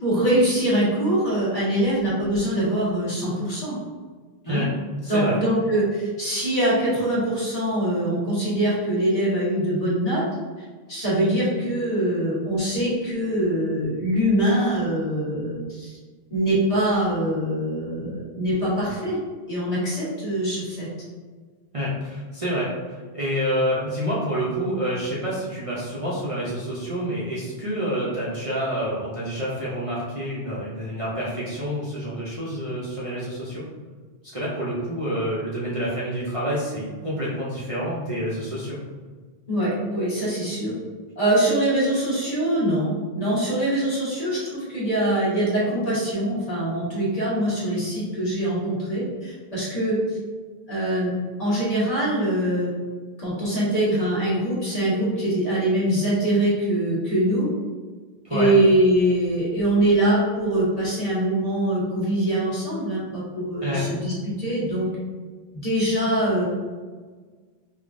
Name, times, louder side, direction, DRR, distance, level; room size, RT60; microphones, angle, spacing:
voice 1, 0.0-3.8 4.4-4.6 5.1-10.2 10.9-16.0 16.3-19.2 19.5-20.9 39.5-40.8 41.1-50.2 50.7-51.1 51.4-52.7 53.2-57.5 58.3-64.9 65.5-66.4, right 1 dB, 35° left, -8 dB, 1.3 m, -23 dB
voice 2, 5.0-5.4 21.7-33.6 34.3-38.8 58.2-58.5 63.6-63.8, equal, 35° right, -8 dB, 0.7 m, -28 dB
4.9 x 2.3 x 2.5 m, 1.5 s
omnidirectional pair, 1.1 m